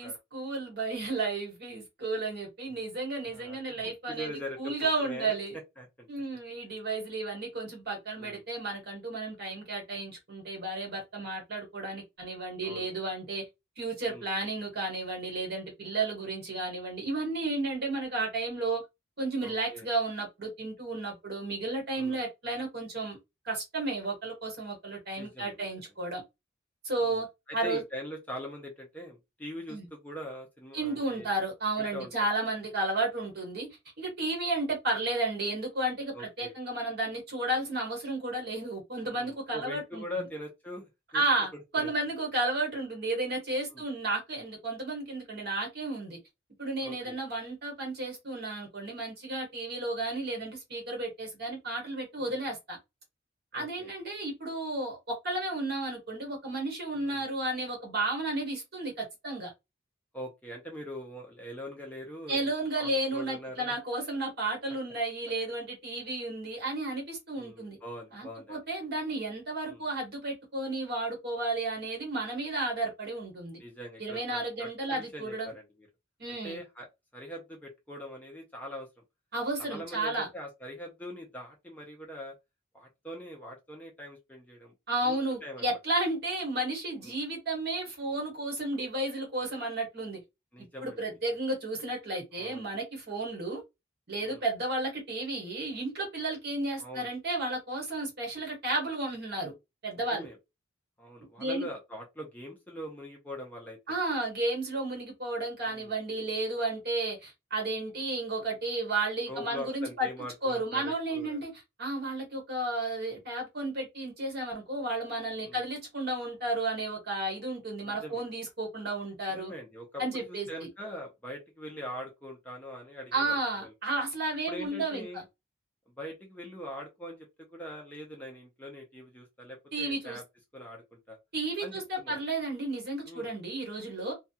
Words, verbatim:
School by life is school అని జెప్పి నిజంగా ఆ! నిజంగానే లైఫ్ అనేది గుర్తులేదు కూల్‌గా పుట్టుకొస్తున్నాయా? ఉండాలి. హ్మ్. ఈ డివైస్‌లు ఇవన్నీ కొంచెం పక్కన హ్మ్. బెడితే మనకంటూ మనం టైం కేటాయించుకుంటే భార్యాభర్త మాట్లాడుకోవడానికి కానివ్వండి, అవును. లేదు అంటే ఫ్యూచర్ హ్మ్. ప్లానింగ్ కానివ్వండి, లేదంటే పిల్లల గురించి గానివ్వండి, ఇవన్నీ ఏంటంటే మనకు ఆ టైంలో కొంచెం ఓకే. రిలాక్స్‌గా ఉన్నప్పుడు, తింటూ ఉన్నప్పుడు మిగిలిన హ్మ్. టైంలో ఎట్లైనా కొంచెం కష్టమే ఒకళ్ళ కోసం ఒకళ్ళు టైం నిజమే. నిజమే. కేటాయించుకోవడం. సో, హ్మ్. ఆ అయితే ఈ రోజు టైంలో చాలామందేంటంటే టీవీ హ్మ్. చూస్తూ కూడా సినిమా తింటూ అంటే ఉంటారు. తింటా అవునండి. ఉంటారు. చాలా మందికి అలవాటుంటుంది. ఇక టీవీ అంటే పర్లేదండి. ఎందుకు అంటే ఇక ఓకే. ప్రత్యేకంగా మనం దాన్ని చూడాల్సిన అవసరం కూడా లేదు. హ్మ్. కొంతమందికి ఒక సో, వింటూ కూడా అలవాటుంటుంది. తినొచ్చు, ఆ! చూస్తూ కూడా తినొచ్చు. కొంతమందికి ఒక అలవాటుంటుంది. ఏదైనా చేస్తూ హ్మ్. నాకే ఎందు కొంతమందికెందుకండి నాకే ఉంది. ఇప్పుడు ఓకే. నేనేదన్నా వంట పని చేస్తూ ఉన్నాననుకోండి, మంచిగా టీవీలో గాని, లేదంటే స్పీకర్ పెట్టేసి గాని పాటలు పెట్టి హ్మ్. వదిలేస్తా. ఓకే. అదేంటంటే ఇప్పుడు ఒక్కళ్ళమే ఉన్నామనుకోండి, ఒక మనిషి హ్మ్. ఉన్నారు అనే ఒక భావన అనేది ఇస్తుంది ఖచ్చితంగా. ఓకే. అంటే మీరు ఎలోన్‌గా లేరు. ఎలోన్‌గా సాంగ్స్ లేను. నాకిట్లా తోడున్నారు. నా కోసం నా పాటలున్నాయి. లేదు అంటే టీవీ ఉంది అని అనిపిస్తూ హ్మ్. ఉంటుంది. బావుంది. బావుందండి. కాకపోతే దాన్ని హ్మ్. ఎంతవరకు హద్దు పెట్టుకొని వాడుకోవాలి అనేది మన మీద ఆధారపడి ఉంటుంది. నిజంగా. ఇక్కడ ఇరవై క నాలుగు కరెక్ట్ గంటలు అది విషయం చూడడం చెప్పారండి మీరు. అంటే హ్మ్. హ సరిహద్దు పెట్టుకోవడం అనేది చాలా అవసరం. అవసరం చాలా. చాలామందేంటంటే ఆ సరిహద్దుని దాటి మరి గూడా వాటితోనే, వాటితోనే టైమ్ స్పెండ్ చేయడం. అవును. పూర్తి టైమ్ అన్నమాట. ఎట్లా అంటే మనిషి హ్మ్. జీవితమే ఫోను కోసం, డివైజుల కోసం అన్నట్లుంది. ఇప్పుడు నిజమండి. నిజం. ప్రత్యేకంగా చూసినట్లయితే అవును. మనకి ఫోన్లు, లేదు హ్మ్. పెద్దవాళ్ళకి టీవీ, ఇంట్లో పిల్లలకేం అవును. జేస్తున్నారంటే వాళ్ళ కోసం స్పెషల్‌గా ట్యాబులు కొంటున్నారు పెద్దవాళ్ళు. నిజమే. అవును. వాళ్ళలో దేనికి దాంట్లో గేమ్స్‌లో మునిగిపోవడం వల్లయితే. ఆ! గేమ్స్‌లో మునిగిపోవడం హ్మ్. కానివ్వండి, లేదు అంటే అదేంటి ఇంకొకటి వాళ్ళు ఇక మన రోబ్లాక్స్ గురించి అని గేమ్ ఆడుతూ పట్టించుకోరు. ఉంటారు ఎక్కువగా. మనోళ్ళేంటంటే ఆ! వాళ్ళకి ఒక ట్యాబ్ కొనిపెట్టి ఇచ్చేసామనుకో, వాళ్ళు మనల్ని హ్మ్. కదిలిచ్చకుండా ఉంటారు అనే ఒక ఇదుంటుంది. మన నిజమే. ఫోను తీసుకోకుండా ఉంటారు నిజమే అండి. అని ఒకప్పుడు చూస్తే చెప్పేసి. గనుక బయటికి వెళ్లి ఆడుకుంటాను అని ఆ! అడిగేవాళ్ళు పిల్లలు. ఆ! అసలవేమి ఇప్పుడేంటంటే ఉండవింక. బయటికి వెళ్ళు ఆడుకో అని చెప్తే కూడా లేదు నేను ఇంట్లోనే టీవీ చూస్తా. లేకపోతే టీవీ చూస్ ట్యాబ్ తీసుకొని ఆడుకుంటా టీవీ అని చూస్తే చెప్తున్నారు. పర్లేదండి. నిజంగా హ్మ్. చూడండి ఈ రోజుల్లో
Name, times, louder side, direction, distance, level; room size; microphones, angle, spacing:
voice 1, 0.0-4.3 4.6-5.5 6.1-13.4 13.8-18.8 19.2-23.2 23.4-26.2 26.8-27.3 27.5-27.8 29.7-29.9 30.7-33.7 34.0-40.0 41.1-46.2 46.6-52.8 53.5-59.5 62.3-67.8 68.1-73.6 74.0-75.5 76.2-76.6 79.3-80.3 84.9-90.2 90.8-93.6 94.1-99.5 99.8-100.3 101.4-101.7 103.9-110.1 110.4-111.5 111.8-119.5 120.0-120.5 123.1-125.1 129.7-130.2 131.3-134.1, right 2 dB, 50° right, 1.2 m, -33 dB
voice 2, 3.2-3.6 4.1-4.7 5.0-5.4 5.8-6.1 8.2-8.4 12.6-12.9 14.1-14.3 19.4-19.9 21.9-22.2 25.2-25.7 27.0-27.2 27.5-31.3 31.8-32.1 36.1-36.5 39.1-41.2 41.5-41.9 43.7-43.8 46.8-47.2 52.2-52.4 53.5-53.9 56.9-57.3 60.1-62.5 62.8-63.8 67.3-68.6 69.6-69.8 73.6-75.9 76.4-78.9 79.6-82.4 82.7-84.7 85.0-85.8 87.0-87.1 90.5-91.2 92.3-92.7 94.2-94.4 96.8-97.1 100.0-100.4 101.0-104.0 105.6-105.9 109.3-111.4 115.4-115.6 117.8-118.2 119.4-123.7 124.5-125.2 125.9-130.2 130.5-131.2 131.6-132.2 133.0-133.3, equal, 10° left, 0.5 m, -42 dB
2.3 x 2.3 x 2.7 m
head